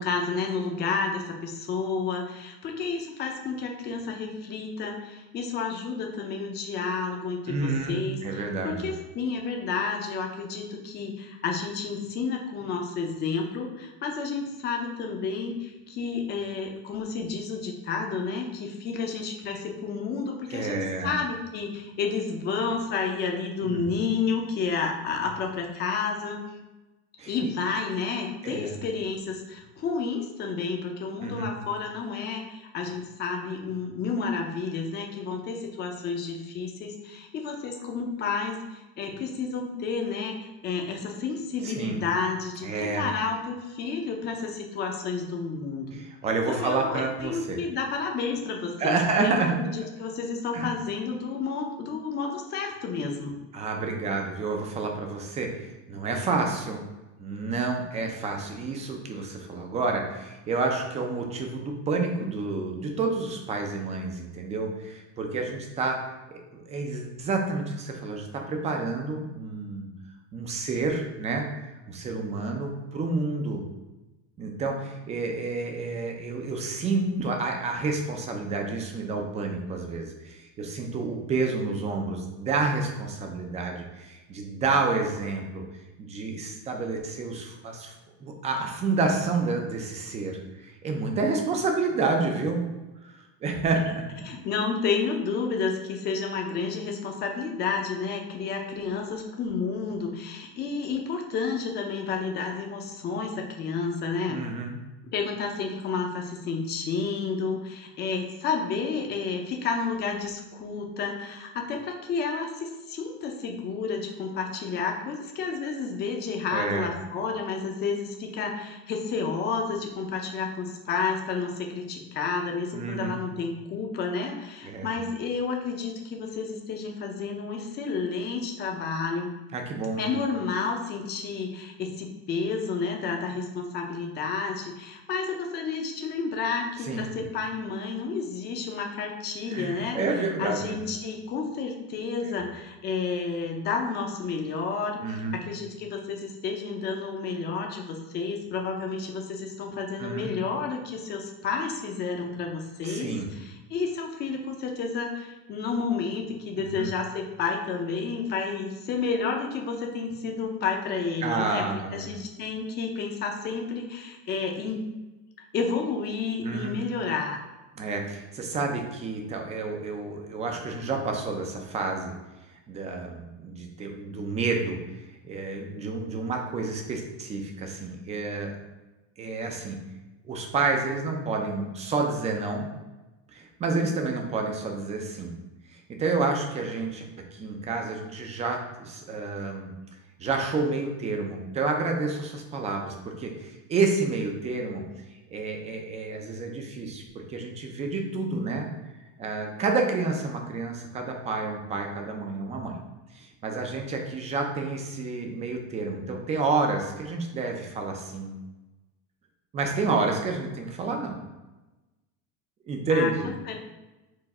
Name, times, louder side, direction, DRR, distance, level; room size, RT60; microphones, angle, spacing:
voice 1, 0.0-26.4 27.2-46.0 46.5-53.3 93.7-93.8 94.2-104.4 105.0-129.4 130.0-140.0 140.4-164.8 165.5-167.4 212.9-213.6, left 5 dB, 30° left, 2 dB, 0.6 m, -31 dB
voice 2, 7.5-8.9 20.5-21.2 23.6-23.9 27.2-27.3 28.4-28.7 31.2-31.5 41.6-42.0 42.6-43.1 45.9-47.6 48.8-49.6 50.5-50.7 53.5-56.8 57.2-66.0 66.3-69.9 70.3-73.6 74.4-85.6 86.0-87.9 88.2-92.6 93.0-93.1 93.4-94.2 104.3-104.8 116.5-116.9 122.7-123.2 124.6-125.0 129.5-130.1 136.9-137.1 139.5-140.8 145.0-145.4 150.0-150.3 152.8-153.3 156.6-156.9 161.2-162.1 166.4-166.8 167.8-172.1 172.7-178.5 179.2-179.8 180.3-182.7 183.3-185.3 185.7-187.0 187.3-189.7 190.2-194.8 195.3-198.7 199.2-202.8 203.1-208.3 209.5-211.2 212.7-213.3, right 3 dB, 20° right, 3 dB, 0.4 m, -29 dB
4.6 x 2.6 x 4.2 m, 1.1 s
cardioid pair, 160°, 36 cm